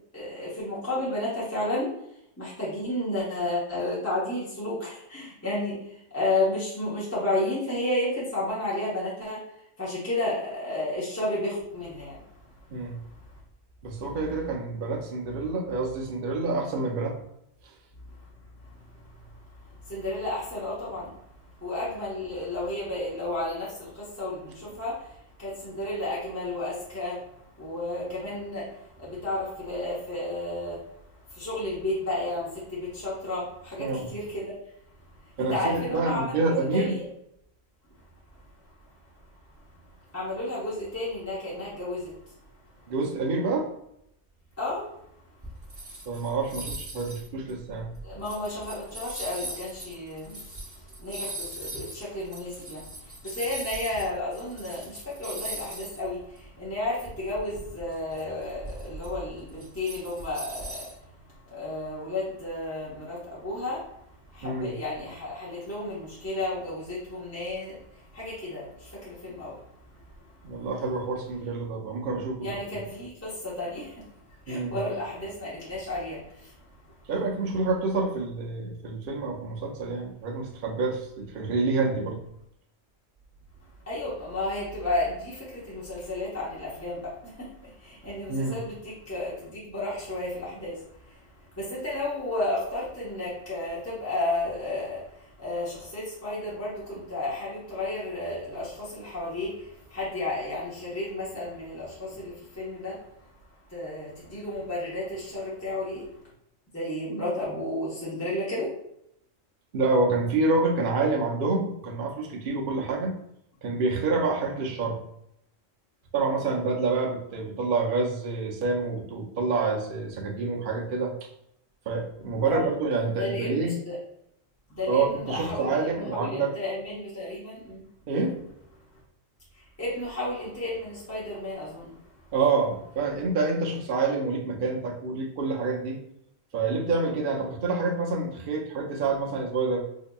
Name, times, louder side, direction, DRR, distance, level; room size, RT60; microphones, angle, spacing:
voice 1, 0.1-1.9 2.4-5.8 6.1-9.4 9.8-12.2 19.2-19.3 19.8-21.1 21.6-27.2 27.6-30.8 31.3-34.5 35.5-37.0 40.1-42.1 44.6-44.9 48.0-50.4 51.0-60.9 61.5-63.9 64.3-67.8 68.1-69.6 72.4-74.0 74.5-76.5 83.9-90.8 91.6-95.0 95.4-103.0 103.7-106.1 106.7-108.7 122.4-122.7 123.2-123.9 124.7-127.8 129.8-132.0, left 1 dB, 15° left, -8 dB, 0.6 m, -32 dB
voice 2, 13.8-17.2 17.6-17.7 33.8-34.1 35.4-37.0 42.9-43.7 46.1-47.9 64.4-64.7 70.4-72.8 74.5-74.8 77.1-82.2 88.3-88.6 109.7-113.1 113.6-115.0 116.1-121.3 121.9-123.8 124.9-126.6 128.1-128.4 132.3-136.0 136.5-139.8, right 3 dB, 55° right, 0 dB, 0.6 m, -27 dB
sound 1, 45.4-54.1 54.3-56.1 56.4-56.5 57.0-61.0, right 1 dB, 10° right, 0.9 m, -40 dB
4.6 x 2.7 x 2.2 m, 0.76 s
omnidirectional pair, 1.4 m